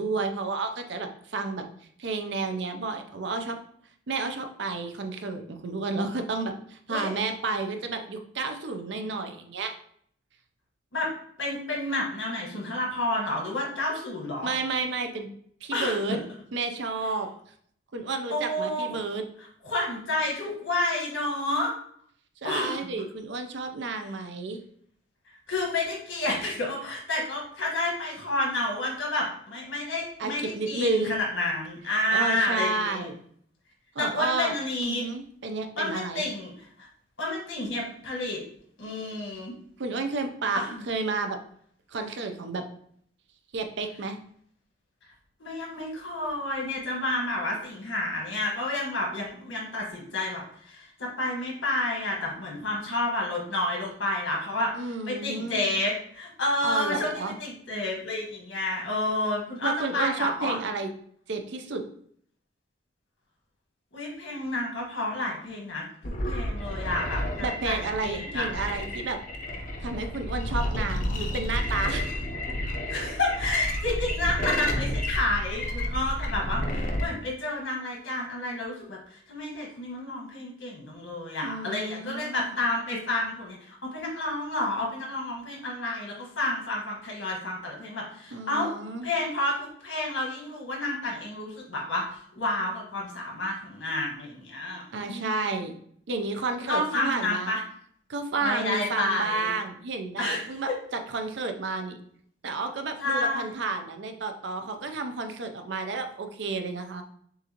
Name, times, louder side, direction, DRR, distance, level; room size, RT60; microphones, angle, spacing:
voice 1, 0.0-1.7 2.0-3.6 4.1-9.7 14.4-15.3 15.6-16.2 16.5-17.3 17.9-19.2 22.4-24.6 30.2-31.2 32.1-33.2 34.0-34.5 34.8-36.3 39.8-41.4 41.9-42.6 43.5-44.2 54.7-55.8 56.6-57.4 59.6-60.9 61.3-61.9 67.4-69.2 69.8-72.1 81.4-82.5 88.3-89.1 94.9-95.7 96.1-97.5 98.1-102.0 102.4-107.0, right 3 dB, 65° right, 6 dB, 0.6 m, -31 dB
voice 2, 11.4-14.5 15.7-16.2 18.3-18.9 19.6-21.7 22.4-22.8 25.5-33.1 34.0-35.0 35.8-36.9 37.2-38.4 38.8-39.5 40.5-40.8 45.4-54.7 55.1-60.6 63.9-65.8 66.2-68.5 72.9-88.7 89.0-95.6 96.7-97.6 98.4-99.5 100.2-100.4 100.7-100.8 103.0-103.5, left 1 dB, 80° left, -2 dB, 1.5 m, -30 dB
sound 1, 66.0-77.1, left 1 dB, 45° left, 0.6 m, -31 dB
6.6 x 2.6 x 2.8 m, 0.62 s
head